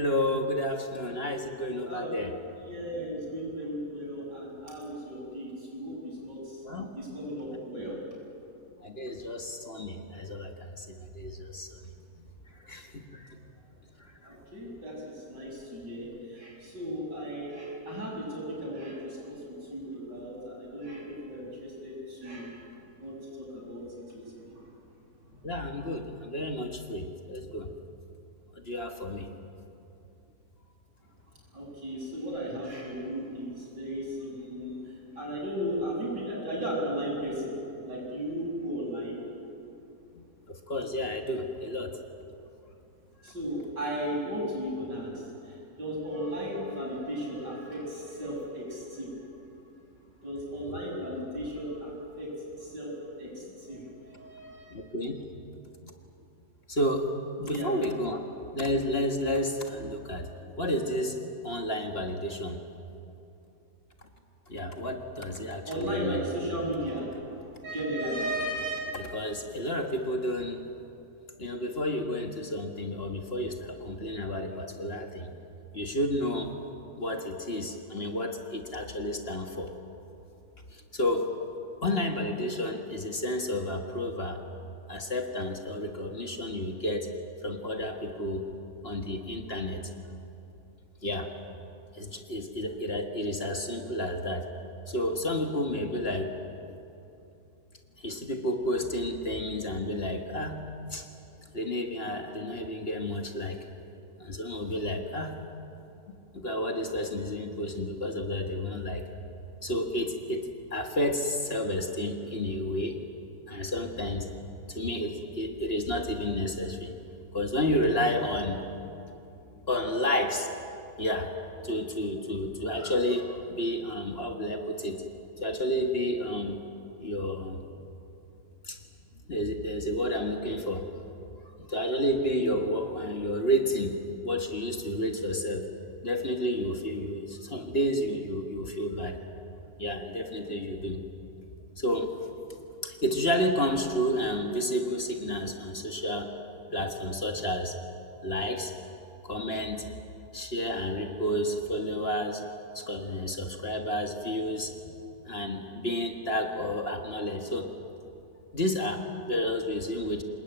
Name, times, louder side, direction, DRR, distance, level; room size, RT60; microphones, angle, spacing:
voice 1, 0.0-2.3 6.6-6.9 8.8-11.8 12.6-13.4 14.2-14.4 25.4-27.7 28.6-29.3 40.5-42.0 43.2-43.3 50.7-50.8 54.7-55.2 55.8-55.9 56.7-57.1 57.4-58.2 58.5-60.3 60.6-61.2 61.4-62.6 64.5-66.2 68.9-70.6 71.4-75.3 75.7-76.5 77.0-79.7 80.9-81.3 81.8-84.4 84.9-87.1 87.4-88.4 88.8-89.8 91.0-91.3 91.9-94.5 94.9-96.3 98.0-100.6 100.9-101.1 101.5-103.6 104.2-105.3 106.3-109.0 109.6-113.0 113.5-114.3 114.7-116.9 117.3-118.6 119.7-120.5 121.0-121.3 121.6-125.0 125.4-126.6 127.0-127.6 128.7-128.8 129.3-130.9 131.7-133.9 134.2-135.6 136.0-139.2 139.8-141.0 141.8-146.3 146.7-147.7 148.2-148.7 149.2-149.8 150.3-152.4 152.7-154.8 155.3-157.7 158.5-160.2, left 1 dB, 35° left, 4 dB, 1.8 m, -31 dB
voice 2, 1.9-2.2 2.7-6.6 6.9-8.0 14.2-22.6 23.0-23.8 24.3-24.7 31.5-34.7 35.2-37.6 37.8-39.2 43.2-49.1 50.2-52.3 52.6-52.9 53.2-54.7 57.4-57.7 65.6-68.8, equal, 90° right, -3 dB, 7.9 m, -35 dB
27.0 x 20.5 x 9.0 m, 2.7 s
omnidirectional pair, 1.8 m